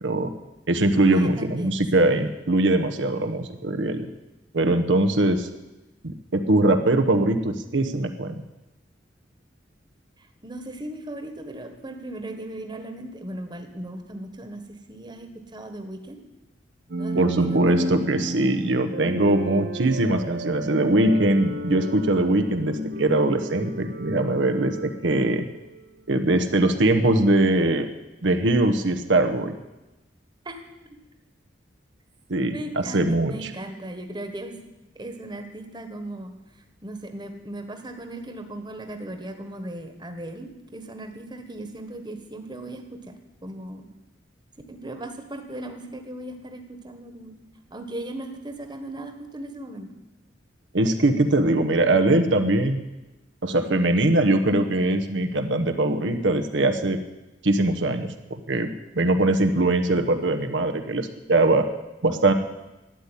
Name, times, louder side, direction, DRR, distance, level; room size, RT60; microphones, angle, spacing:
voice 1, 0.0-0.3 0.7-4.1 4.5-5.5 6.0-8.4 17.1-25.5 26.1-27.9 28.2-29.5 32.3-33.5 50.7-52.8 53.4-57.0 57.4-58.7 58.9-61.7 62.0-62.3, right 2 dB, 85° right, 6 dB, 1.0 m, -22 dB
voice 2, 1.1-2.0 10.2-16.2 17.0-17.9 30.4-30.6 32.5-34.6 34.9-36.3 36.8-43.9 44.7-47.4 47.7-49.9, right 1 dB, 25° right, 6 dB, 1.4 m, -37 dB
sound 1, 16.9-25.9, right 2 dB, 60° right, 0.8 m, -32 dB
12.5 x 8.4 x 9.9 m, 1.0 s
head